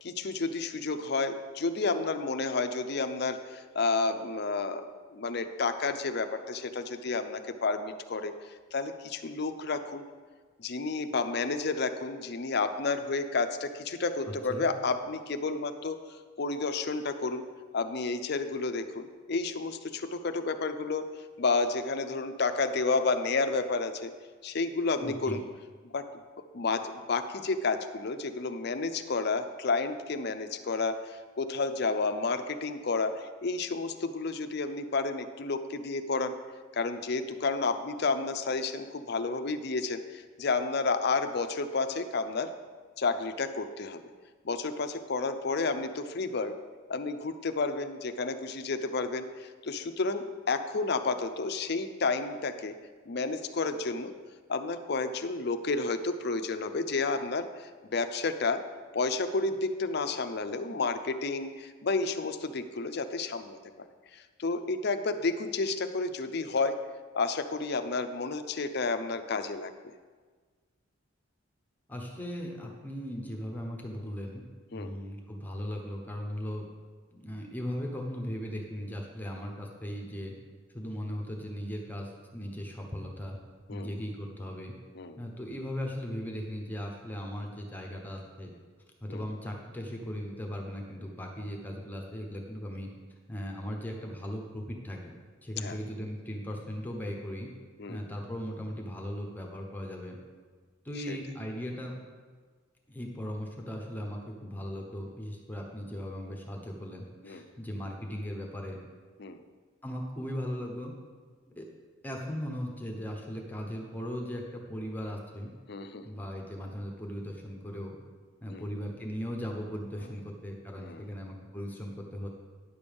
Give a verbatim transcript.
কিছু যদি সুযোগ হয়, যদি আপনার মনে হয়, যদি আপনার আ মা মানে টাকার যে ব্যাপারটা সেটা যদি আপনাকে পারমিট করে, তাহলে কিছু লোক রাখুন, যিনি বা ম্যানেজার রাখুন, যিনি আপনার হয়ে কাজটা কিছুটা করতে ওকে। পারবে। আপনি কেবলমাত্র পরিদর্শনটা করুন। আপনি এইচ আর গুলো দেখুন। এই সমস্ত ছোটখাটো ব্যাপারগুলো বা যেখানে ধরুন টাকা দেওয়া বা নেয়ার ব্যাপার আছে, সেইগুলো আপনি ওকে। করুন। বাট মাঝ বাকি যে কাজগুলো যেগুলো ম্যানেজ করা, ক্লায়েন্টকে ম্যানেজ করা, কোথাও যাওয়া, মার্কেটিং করা, এই সমস্তগুলো যদি আপনি পারেন একটু লোককে দিয়ে করান। কারণ যেহেতু কারণ আপনি তো আপনার সাজেশন খুব ভালোভাবেই দিয়েছেন যে আপনার আর বছর পাঁচ এক আপনার চাকরিটা করতে হবে। বছর পাঁচ এক করার পরে আপনি তো ফ্রি বার্ড। আপনি ঘুরতে পারবেন, যেখানে খুশি যেতে পারবেন। তো সুতরাং এখন আপাতত সেই টাইমটাকে ম্যানেজ করার জন্য আপনার কয়েকজন লোকের হয়তো প্রয়োজন হবে যে আপনার ব্যবসাটা পয়সাকড়ির দিকটা না সামলালেও মার্কেটিং বা এই সমস্ত দিকগুলো যাতে সামলাতে পারে। তো এটা একবার দেখুন চেষ্টা করে যদি হয়, আশা করি আপনার মনে হচ্ছে এটা আপনার কাজে লাগবে। আসলে আপনি যেভাবে আমাকে বললেন, হুম, উম খুব ভালো লাগলো। কারণ হলো আ এভাবে কখনো ভেবে দেখিনি যে আসলে আমার কাছেই যে শুধু মনে হতো যে নিজের কাজ, নিজের সফলতা হুম, নিজেকেই করতে হবে। হুম, আ তো এভাবে আসলে ভেবে দেখিনি যে আসলে আমার যে জায়গাটা আছে, হয়তোবা হুম, আমি চাকরিটা সে করে দিতে পারবে না। কিন্তু বাকি যে কাজগুলো আছে এগুলো কিন্তু আমি অ্যা আমার যে একটা ভালো প্রফিট থাকে, সেখান হ্যাঁ, থেকে যদি আমি দশ পার্সেন্ট ও ব্যয় করি, হুম, অ্যা তারপরেও মোটামুটি ভালো লোক ব্যবহার করা যাবে। তো এই সেটাই। আইডিয়াটা, এই পরামর্শটা আসলে আমাকে খুব ভালো লাগলো। বিশেষ করে আপনি যেভাবে আমাকে সাহায্য করলেন হুম, যে মার্কেটিং এর ব্যাপারে, হুম, আমার খুবই ভালো লাগলো। এ এখন মনে হচ্ছে যে আসলে কাজের পরেও যে একটা পরিবার আছে হুম, হুম, বা এই যে মাঝে, মাঝে পরিদর্শন করেও অ্যা হুম, পরিবারকে নিয়েও যাবো পরিদর্শন করতে। কারণ হুম। সেখানে আমাকে পরিশ্রম করতে হচ্ছে।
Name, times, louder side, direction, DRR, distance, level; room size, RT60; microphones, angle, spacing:
voice 1, 0.0-10.0 10.6-17.5 17.7-24.1 24.4-25.4 25.8-26.1 26.5-36.3 36.7-42.5 43.0-44.0 44.4-46.5 46.9-52.7 53.1-54.1 54.5-58.6 58.9-66.8 67.1-69.7 74.7-74.9 83.7-84.0 85.0-85.2 89.1-89.3 95.6-95.8 97.8-98.0 101.0-101.2 107.2-107.4 109.2-109.4 115.7-116.1 118.5-118.7 120.8-121.1, left 3 dB, 55° left, 8 dB, 0.6 m, -31 dB
voice 2, 25.0-25.4 71.9-76.7 77.1-80.3 80.7-83.4 83.7-84.7 85.2-88.5 89.0-92.9 93.3-95.2 95.4-97.5 97.9-100.2 100.8-101.9 102.9-108.8 109.8-110.9 111.6-111.7 112.0-115.5 116.0-118.0 118.4-122.3, equal, 10° left, 0 dB, 1.0 m, -38 dB
10.0 x 6.9 x 5.3 m, 1.5 s
head